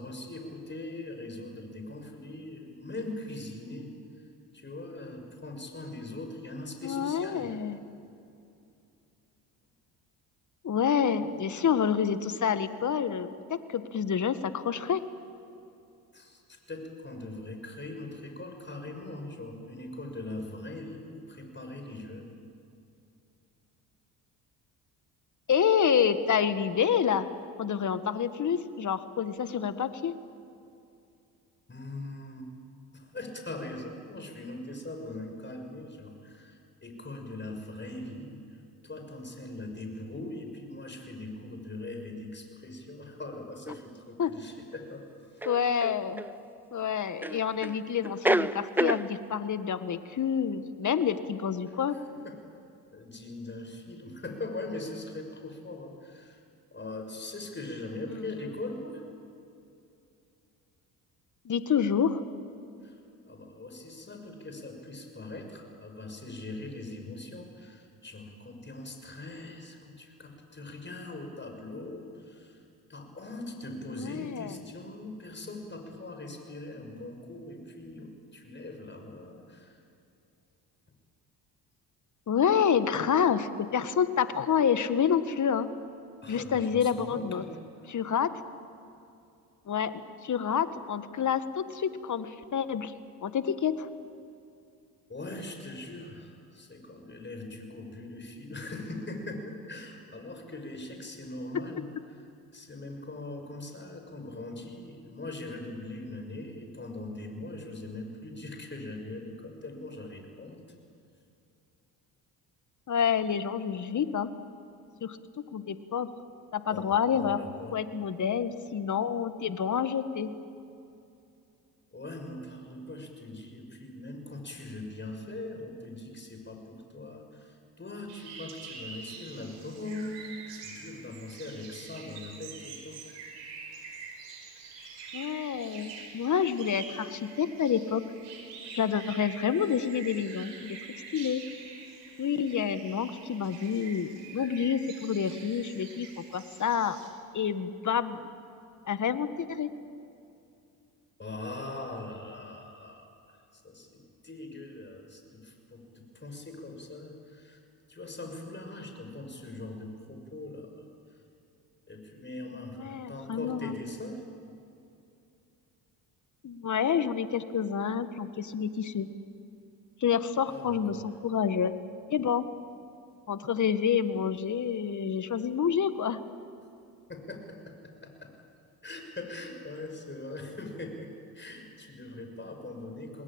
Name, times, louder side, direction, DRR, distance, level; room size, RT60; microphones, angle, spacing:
voice 1, 0.0-3.9 4.2-4.3 4.5-7.5 16.1-22.3 31.7-32.5 32.9-38.6 38.8-45.0 45.3-45.6 51.9-52.4 52.9-56.4 56.7-59.0 62.8-63.0 63.3-72.6 72.9-79.8 86.2-87.5 95.1-102.2 102.5-110.6 116.7-117.8 121.9-133.0 151.2-157.6 157.9-160.7 161.9-164.2 170.5-171.1 177.1-178.3 178.8-183.2, left 2 dB, 25° left, 4 dB, 6.3 m, -41 dB
voice 2, 6.8-7.8 10.6-15.0 25.5-27.3 27.6-30.1 44.2-44.3 45.5-46.2 46.7-52.0 58.1-58.2 61.5-62.2 73.9-74.5 82.3-85.7 86.3-87.4 87.9-88.3 89.7-92.9 93.2-93.9 112.9-114.3 115.0-115.2 115.5-116.1 116.5-117.4 117.7-120.3 135.1-138.0 138.7-140.8 141.1-141.4 142.2-147.0 147.3-148.2 148.9-149.7 162.5-163.8 166.4-169.1 170.0-171.8 172.1-172.4 173.3-176.2, left 7 dB, 45° left, 11 dB, 1.7 m, -28 dB
Green frog croaking, 43.7-43.8 45.4-46.3 47.2-47.8 48.0-49.0, right 1 dB, 5° right, 0.9 m, -28 dB
sound 1, 128.1-147.1, right 5 dB, 75° right, 5.3 m, -46 dB
28.5 x 20.5 x 8.9 m, 2.6 s
supercardioid pair, 70°, 42 cm